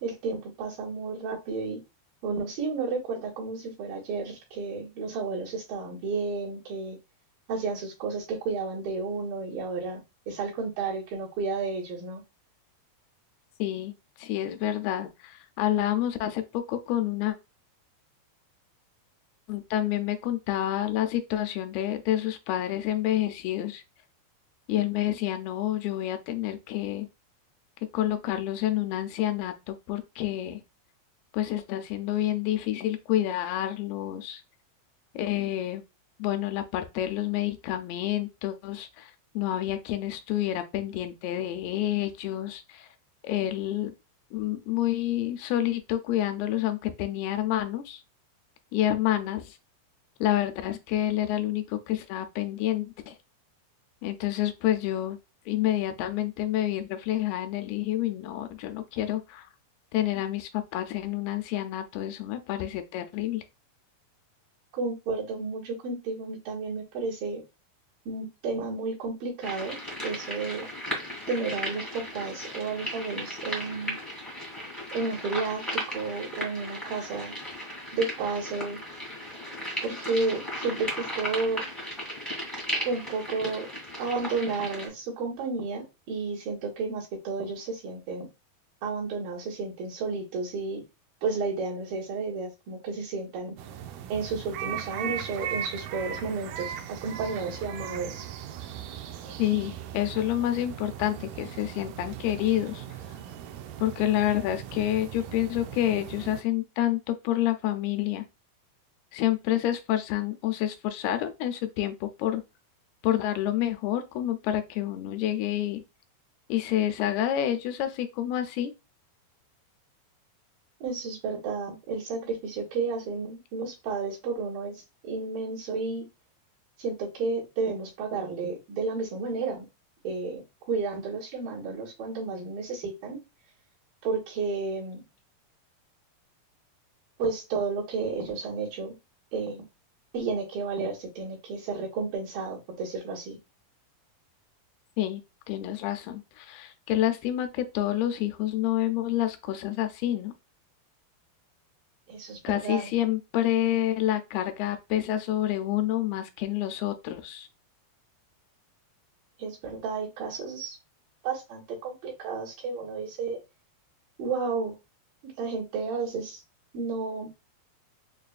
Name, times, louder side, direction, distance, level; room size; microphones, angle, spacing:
voice 1, 0.0-1.8 2.2-7.0 7.5-12.2 64.7-67.4 68.1-69.8 70.0-70.7 71.3-74.0 74.9-77.3 77.9-78.8 79.8-81.7 82.9-83.7 84.0-88.3 88.8-90.8 91.2-93.6 94.1-98.2 120.8-126.1 126.8-129.7 130.0-133.2 134.0-135.0 137.2-138.9 139.3-139.7 140.1-143.4 152.1-152.9 159.4-160.8 161.2-163.4 164.2-164.8 165.2-166.4 166.7-167.3, right 4 dB, 70° right, 3.0 m, -32 dB
voice 2, 13.6-17.4 19.5-23.8 24.7-27.1 27.8-30.6 31.3-34.4 35.1-35.8 36.2-42.9 43.2-43.9 44.3-48.0 48.7-49.6 50.2-53.1 54.0-55.2 55.5-59.5 59.9-63.4 99.4-102.8 103.8-108.3 109.1-112.4 113.0-115.8 116.5-118.7 145.0-145.2 145.5-150.3 152.4-157.5, left 13 dB, 90° left, 2.6 m, -28 dB
sound 1, 69.4-84.9, equal, ahead, 0.4 m, -36 dB
sound 2, 93.6-106.4, right 10 dB, 85° right, 1.8 m, -38 dB
6.7 x 2.4 x 2.3 m
omnidirectional pair, 4.4 m